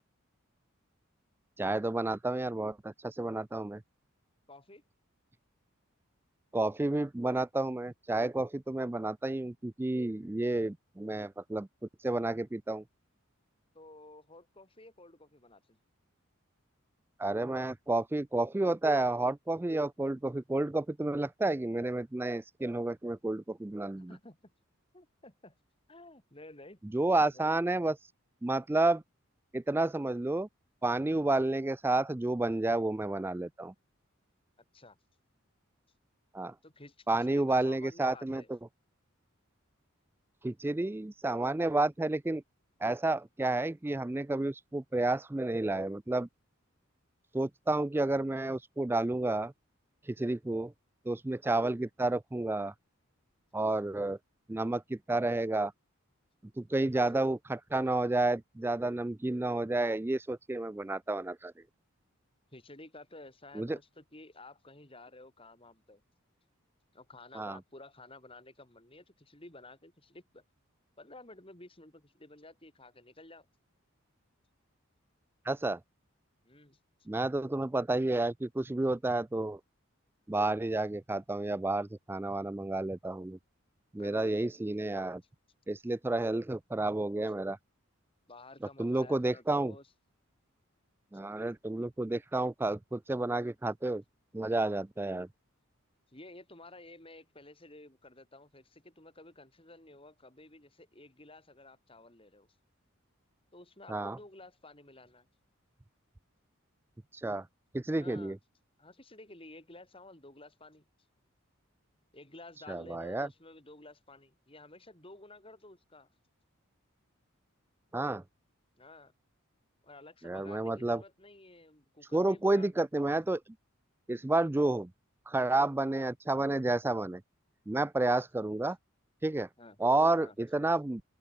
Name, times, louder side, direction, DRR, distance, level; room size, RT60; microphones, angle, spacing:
voice 1, 1.6-3.8 6.5-11.7 12.0-12.8 17.2-24.1 26.9-28.0 28.4-29.0 29.5-30.5 30.8-33.7 36.3-36.5 37.1-38.6 40.4-42.4 42.8-46.3 47.3-49.5 50.1-50.7 51.1-52.7 53.5-54.2 54.5-55.7 56.6-61.5 63.6-63.8 67.4-67.6 75.5-75.8 77.1-79.6 80.3-83.4 83.9-85.2 85.7-87.6 88.8-89.7 91.1-94.0 94.3-95.3 103.9-104.2 107.1-107.5 107.7-108.4 112.7-113.3 117.9-118.2 120.2-121.0 122.1-123.4 124.1-124.9 125.3-127.2 127.7-128.8 129.2-129.5 129.8-131.0, right 2 dB, 10° right, 0.3 m, -30 dB
voice 2, 4.5-4.8 13.7-15.8 24.0-24.5 24.9-25.6 25.9-26.8 27.2-27.6 34.7-35.0 36.6-38.5 50.2-50.3 56.7-57.1 62.5-66.0 66.9-70.4 71.0-73.5 76.4-76.8 84.0-84.6 88.3-89.9 96.1-102.5 103.5-105.3 108.0-108.4 108.8-110.9 112.1-116.1 118.8-119.1 119.8-123.1 129.6-129.8 130.2-130.4, left 2 dB, 25° left, 5.3 m, -53 dB
open air
head